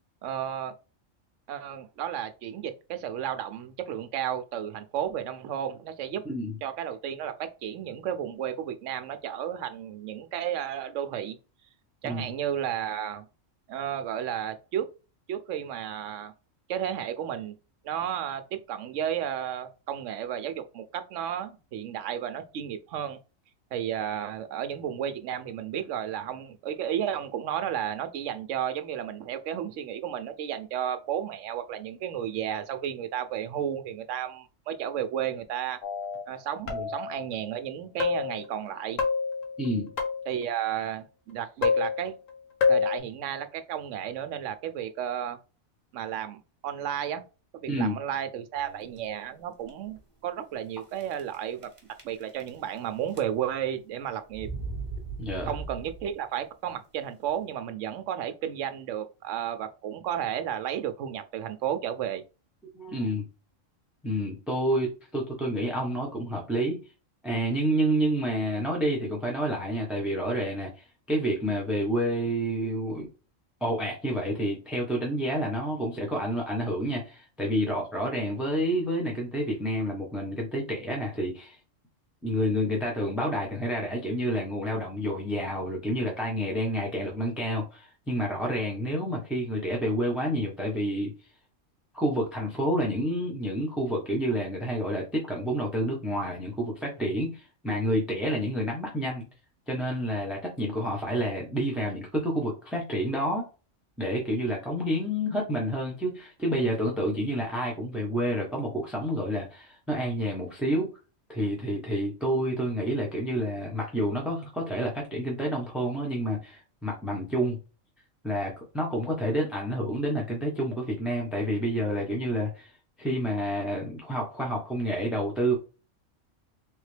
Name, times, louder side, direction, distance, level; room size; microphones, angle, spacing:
voice 1, 0.2-0.7 1.5-6.2 6.6-11.4 12.0-13.3 13.7-14.9 15.3-16.3 16.7-17.5 17.8-23.2 23.7-35.8 36.3-39.0 40.3-42.1 42.7-45.4 45.9-47.2 47.6-51.7 52.0-54.5 55.4-62.2, right 10 dB, 75° right, 0.9 m, -33 dB
voice 2, 6.2-6.5 12.0-12.2 36.7-36.8 39.6-39.9 47.7-48.0 55.2-55.5 62.7-63.3 64.0-66.8 67.2-73.1 73.6-81.6 82.2-91.1 91.9-99.3 99.7-103.5 104.0-110.9 111.3-117.6 118.2-122.7 123.0-125.6, equal, ahead, 0.9 m, -29 dB
sound 1, 35.8-36.2 36.7-37.3 38.0-38.4 39.0-40.4 41.6-42.3 42.6-43.0, left 5 dB, 80° left, 1.3 m, -27 dB
sound 2, 48.5-49.0 49.6-49.7 50.0-50.1 51.0-51.4 51.6-52.8 53.1-53.6 54.3-56.2, right 3 dB, 25° right, 1.0 m, -38 dB
3.6 x 3.4 x 3.2 m
omnidirectional pair, 1.3 m